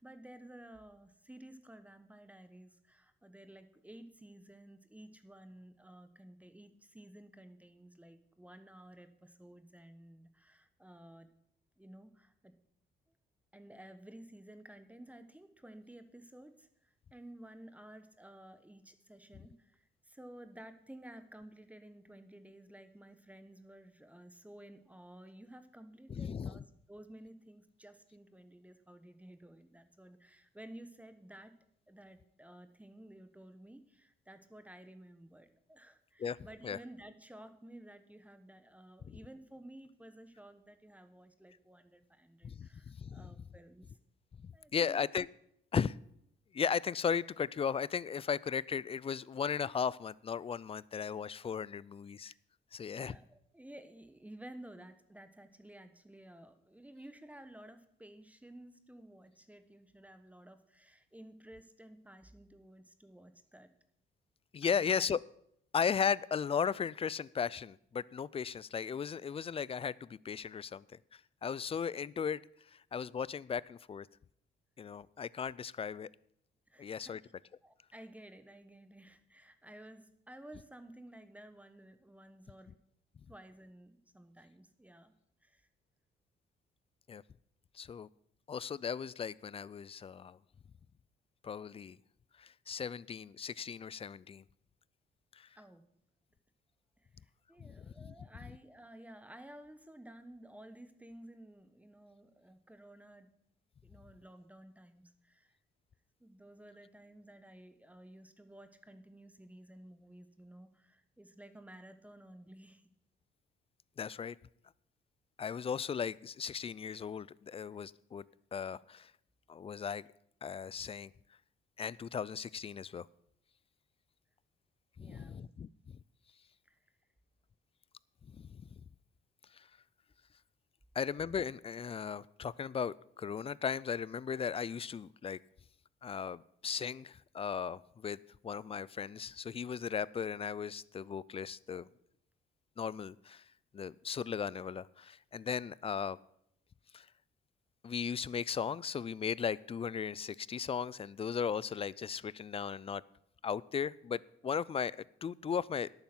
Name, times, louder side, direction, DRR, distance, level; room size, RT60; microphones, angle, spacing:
voice 1, 0.0-11.3 11.8-12.5 13.5-26.6 26.9-31.5 31.9-43.9 44.5-45.0 52.2-52.4 52.9-63.7 64.6-65.1 76.7-77.3 77.6-82.8 83.3-85.2 85.4-85.7 95.5-95.9 97.0-103.3 103.8-105.6 106.2-112.9 117.7-117.8 125.0-125.4 126.6-126.8, right 1 dB, 5° right, 10 dB, 1.1 m, -54 dB
voice 2, 26.1-26.6 36.2-36.4 36.6-36.8 39.0-39.2 42.4-43.3 44.4-45.3 45.7-46.0 46.5-52.3 52.7-53.2 64.5-65.2 65.7-72.4 72.7-74.1 74.8-76.1 76.8-77.2 87.1-87.2 87.7-88.1 88.5-90.4 91.4-92.0 92.4-94.4 95.3-95.5 97.6-98.1 114.0-114.4 115.4-118.2 118.5-119.1 119.5-120.1 120.4-121.1 121.8-123.1 125.0-126.0 128.3-128.7 129.5-129.7 131.0-135.4 136.0-138.2 138.4-141.9 142.8-143.4 143.7-146.2 146.9-147.1 147.8-153.0 153.4-155.9, left 7 dB, 30° left, 22 dB, 0.4 m, -36 dB
11.5 x 8.9 x 5.9 m, 0.73 s
cardioid pair, 90°, 20 cm